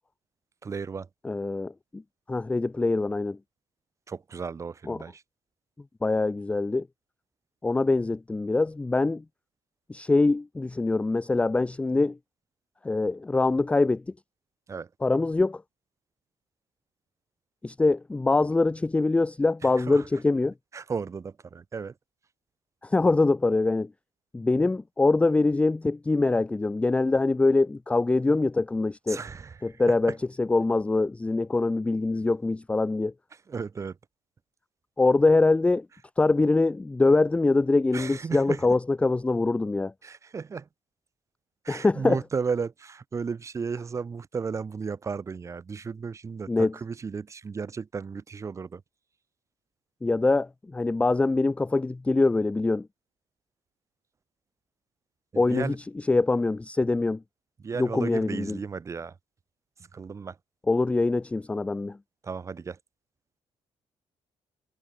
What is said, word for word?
Player One. Ee, heh, Ready Player One aynen. Çok güzeldi o filmde O işte. bayağı güzeldi. Ona benzettim biraz. Ben şey düşünüyorum. Mesela ben şimdi e, round'u kaybettik. Evet. Paramız yok. İşte bazıları çekebiliyor silah, bazıları çekemiyor. Orada da para yok. Evet. Orada da para yok. Yani benim orada vereceğim tepkiyi merak ediyorum. Genelde hani böyle kavga ediyorum ya takımla işte hep beraber çeksek olmaz mı? Sizin ekonomi bilginiz yok mu hiç falan diye. Evet evet. Orada herhalde tutar birini döverdim ya da direkt elimdeki silahla kafasına kafasına vururdum ya. Muhtemelen öyle bir şey yaşasam muhtemelen bunu yapardın ya. Düşündüm şimdi Net. takım içi iletişim gerçekten müthiş olurdu. Ya da hani bazen benim kafa gidip geliyor böyle biliyorsun. E, Bir Oyunu el, hiç şey yapamıyorum, hissedemiyorum. bir el Yokum Valo gir yani de bildiğin. izleyeyim hadi ya. Sıkıldım ben. Olur yayın açayım sana ben mi? Tamam hadi gel.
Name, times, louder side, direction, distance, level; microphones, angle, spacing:
voice 1, 0.6-1.1 4.1-5.2 14.7-14.9 19.6-20.0 20.7-21.9 29.1-29.8 33.5-34.0 37.9-38.6 40.0-40.7 41.6-48.8 55.3-55.8 57.6-59.1 59.9-60.4 62.2-62.8, right 5 dB, 30° right, 6.2 m, -34 dB
voice 2, 1.2-2.0 2.3-3.4 4.9-5.0 6.0-6.9 7.6-9.2 9.9-12.2 12.8-14.0 15.0-15.6 17.6-20.5 22.8-23.9 24.3-29.2 29.6-33.1 35.0-35.9 36.2-39.9 41.7-42.2 46.5-46.7 50.0-52.9 55.4-55.7 56.1-57.2 57.8-58.6 60.7-62.0, left 3 dB, 10° left, 0.5 m, -24 dB
cardioid pair, 160°, 11 cm